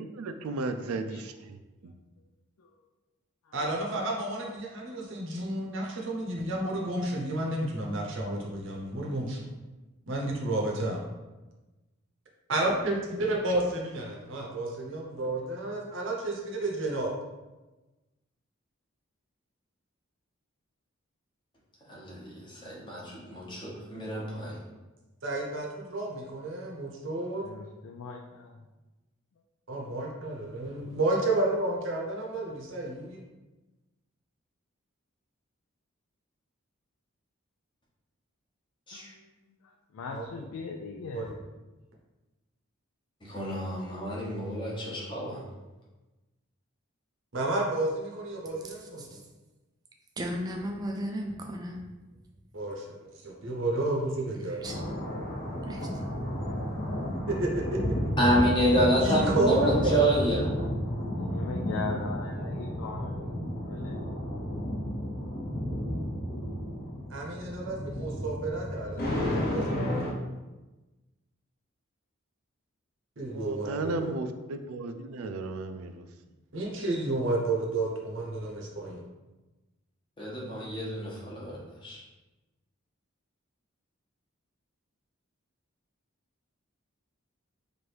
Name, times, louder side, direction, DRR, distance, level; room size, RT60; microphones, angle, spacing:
voice 1, 0.0-1.3 1.8-1.9 73.3-76.0, right 3 dB, 90° right, 8 dB, 0.4 m, -35 dB
voice 2, 0.8-1.3 2.6-2.8 3.5-3.6 27.4-28.6 38.9-39.3 39.9-41.3 61.2-63.2 63.7-64.1, left 4 dB, 90° left, 0 dB, 0.4 m, -39 dB
voice 3, 3.5-9.5 10.1-11.0 12.5-17.1 25.2-27.4 29.7-33.2 40.1-40.2 41.1-41.3 47.3-49.0 52.5-54.6 57.3-57.8 59.0-60.0 67.1-70.1 73.2-74.1 76.5-79.0, right 2 dB, 60° right, -1 dB, 0.7 m, -31 dB
voice 4, 21.9-24.6 38.9-39.1 43.2-45.4 58.2-60.5 80.2-82.0, right 1 dB, 20° left, -6 dB, 1.0 m, -28 dB
voice 5, 48.6-49.2 50.2-51.9 54.5-54.8 55.6-56.1, equal, 20° right, 1 dB, 0.4 m, -36 dB
sound 1, 54.6-70.1, equal, 45° left, 0.8 m, -32 dB
3.2 x 2.6 x 4.5 m, 1.1 s
head